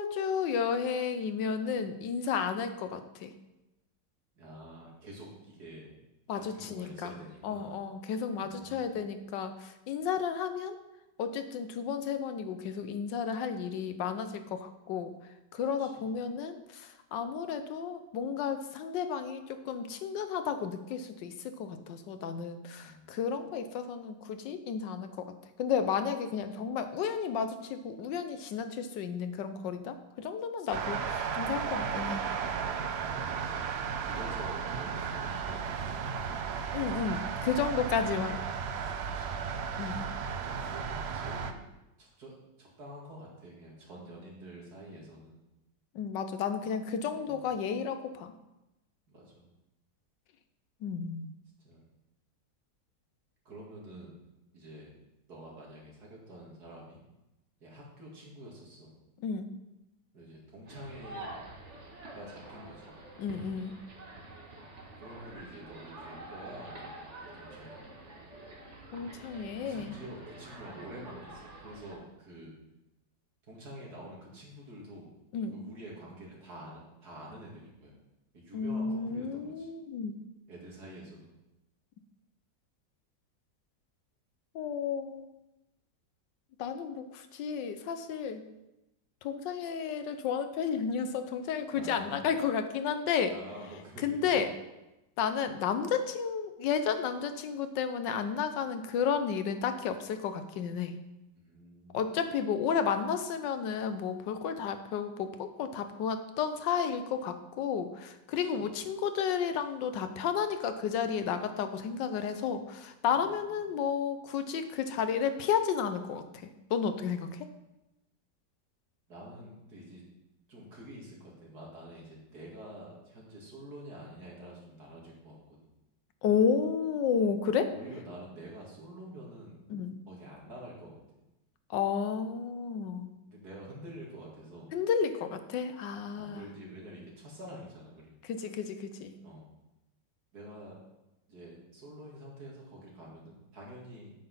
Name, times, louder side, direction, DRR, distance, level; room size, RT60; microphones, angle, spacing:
voice 1, 0.0-3.3 6.3-7.1 7.4-10.8 11.2-15.1 15.5-25.3 25.6-32.2 36.7-38.4 39.8-40.1 45.9-48.3 50.8-51.3 59.2-59.5 63.2-63.7 68.9-69.9 75.3-75.6 78.5-80.1 84.5-85.3 86.6-88.4 89.2-93.3 94.0-94.5 95.2-100.9 101.9-117.5 126.2-127.7 129.7-130.0 131.7-133.1 134.7-136.4 138.3-139.2, left 7 dB, 85° left, 9 dB, 1.4 m, -32 dB
voice 2, 4.4-6.0 6.3-7.8 8.3-9.1 15.8-16.1 22.7-23.5 32.9-36.4 39.1-39.4 40.3-41.7 42.0-45.4 47.2-47.5 49.1-49.5 51.6-51.8 53.4-54.2 54.5-54.9 55.3-57.0 57.6-59.0 60.1-61.3 62.1-62.9 65.0-67.9 69.6-72.6 73.4-75.2 75.5-78.0 78.3-79.7 80.5-81.4 91.7-92.3 93.3-94.5 101.5-102.1 108.4-108.7 113.1-113.7 119.1-120.0 120.5-125.7 127.7-129.6 130.1-131.0 133.2-134.7 136.1-138.1 139.2-139.5 140.3-140.8 141.3-144.1, right 1 dB, 60° right, -3 dB, 2.7 m, -48 dB
sound 1, 30.7-41.5, right 6 dB, 85° right, 0.5 m, -34 dB
sound 2, 60.6-71.9, right 2 dB, 45° right, 1.8 m, -47 dB
8.4 x 5.8 x 5.7 m, 0.95 s
omnidirectional pair, 1.9 m